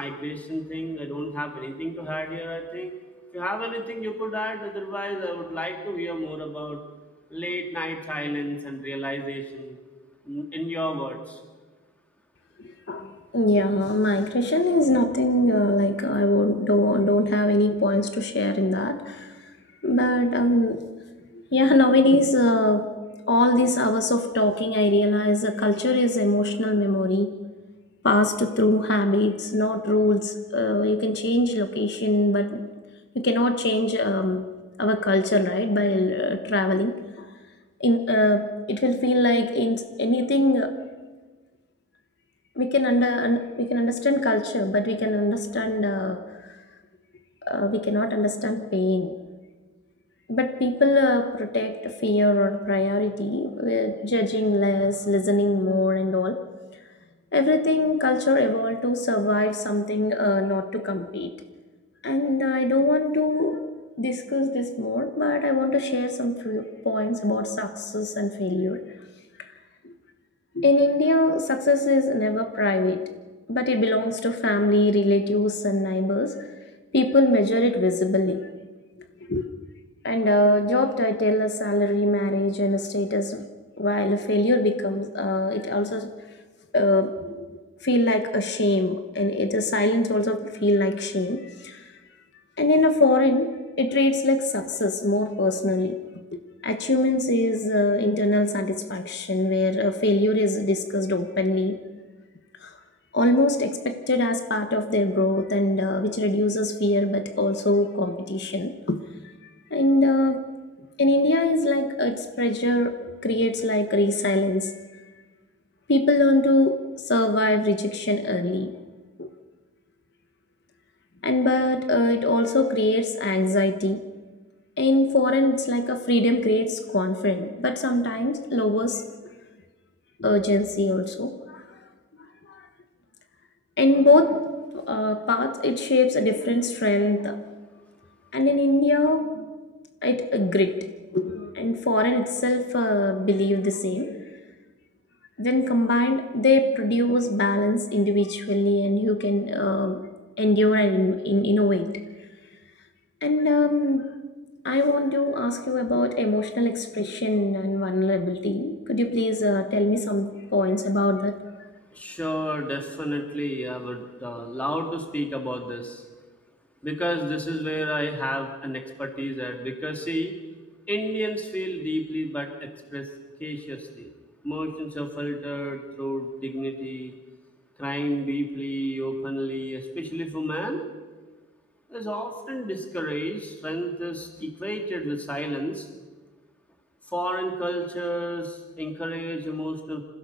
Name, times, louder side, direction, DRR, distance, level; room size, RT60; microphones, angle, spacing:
voice 1, 0.0-3.0 3.3-6.8 7.3-9.8 10.2-11.4 161.9-166.0 166.8-170.3 170.9-173.1 173.4-174.1 174.4-177.2 177.8-180.8 181.9-185.9 187.1-190.0, equal, 5° left, 3 dB, 2.2 m, -31 dB
voice 2, 12.9-19.3 19.8-20.8 21.5-22.9 23.3-27.3 28.0-32.6 33.1-34.4 34.8-37.3 37.8-40.7 42.6-46.2 47.4-49.1 50.3-56.4 57.3-61.3 62.0-63.6 64.0-68.8 69.8-69.9 70.5-73.0 73.5-76.4 76.9-78.4 79.3-79.5 80.0-83.4 83.8-86.1 86.7-87.5 87.8-91.8 92.6-93.5 93.8-96.0 96.6-101.8 102.6-102.7 103.1-109.0 109.7-110.4 111.0-112.9 113.2-114.8 115.9-116.8 117.1-118.7 119.2-119.3 121.2-124.0 124.8-129.0 130.2-131.6 133.8-134.4 134.7-137.4 138.3-139.4 140.0-140.8 141.1-144.3 145.4-150.0 150.4-151.9 153.2-154.0 154.6-161.4, left 1 dB, 55° left, 7 dB, 1.2 m, -22 dB
26.5 x 16.0 x 7.0 m, 1.3 s
head